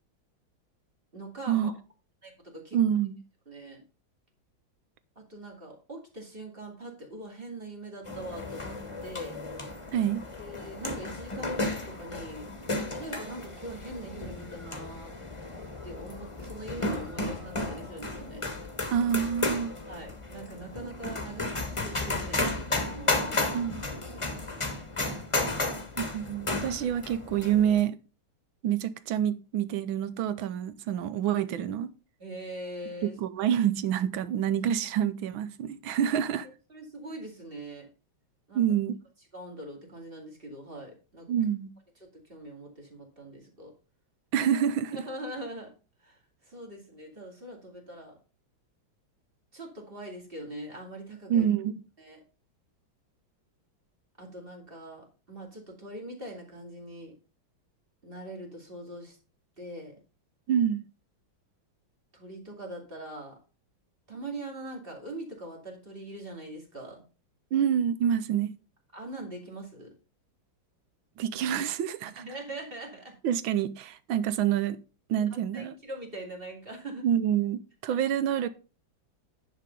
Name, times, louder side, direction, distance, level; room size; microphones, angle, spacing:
voice 1, 1.1-1.7 2.2-2.8 3.5-3.8 5.2-9.4 10.4-12.5 12.8-15.1 15.8-18.5 19.9-23.7 32.2-33.2 36.7-37.9 38.5-38.6 39.3-41.3 42.0-43.7 44.9-45.7 46.0-48.2 49.5-51.5 52.0-52.2 54.2-57.2 58.0-59.2 59.6-59.9 62.1-63.4 64.1-67.1 68.9-69.9 72.1-73.2 75.2-77.1 77.9-78.0 78.4-78.5, right 1 dB, 25° right, 2.6 m, -42 dB
voice 2, 2.7-3.2 9.9-10.2 18.9-19.7 23.5-23.8 26.0-28.0 28.6-31.9 33.0-36.5 38.5-39.0 41.3-41.7 44.3-44.9 51.3-51.7 60.5-60.8 67.5-68.5 71.2-72.2 73.2-74.8 75.1-75.7 77.0-78.5, right 9 dB, 85° right, 1.5 m, -27 dB
sound 1, 8.1-27.8, left 2 dB, 15° left, 1.3 m, -34 dB
10.5 x 4.8 x 5.3 m
omnidirectional pair, 2.2 m